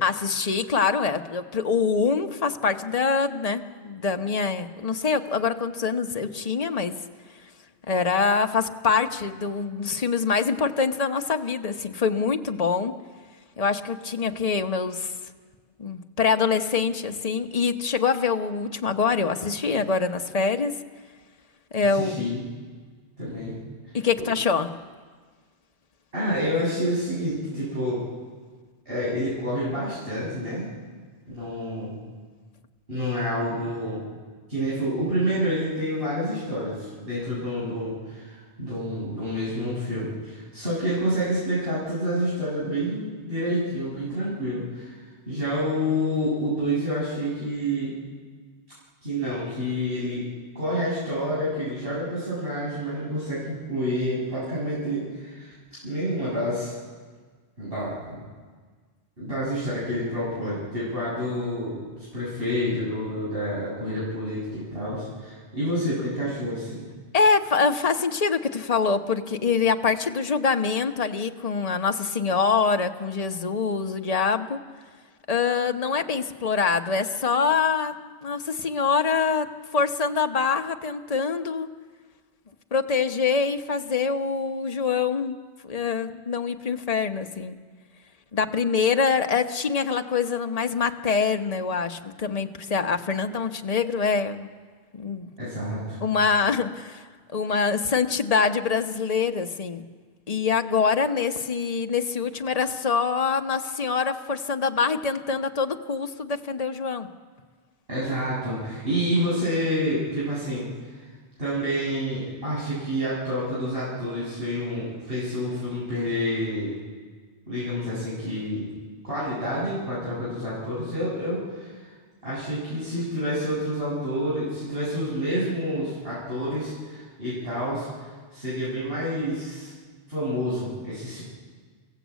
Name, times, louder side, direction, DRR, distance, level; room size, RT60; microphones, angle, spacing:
voice 1, 0.0-6.9 7.9-12.9 13.6-15.1 15.8-20.7 21.7-22.3 23.9-24.7 67.1-74.6 75.3-79.5 79.7-81.7 82.7-85.4 85.6-87.6 88.3-94.5 94.9-95.3 96.0-97.0 97.3-99.8 100.3-107.1, left 5 dB, 35° left, 6 dB, 1.1 m, -25 dB
voice 2, 21.9-22.4 23.2-23.6 24.2-24.3 26.1-28.0 28.9-30.7 31.3-31.9 32.9-34.0 34.5-45.0 45.3-48.0 49.0-50.3 50.6-55.5 55.8-56.7 57.6-58.2 59.2-66.8 95.4-96.0 107.9-110.7 111.4-116.7 117.5-118.7 119.0-121.9 122.2-129.7 130.1-131.2, equal, 55° right, -9 dB, 7.1 m, -28 dB
28.5 x 16.5 x 8.3 m, 1.5 s
omnidirectional pair, 1.1 m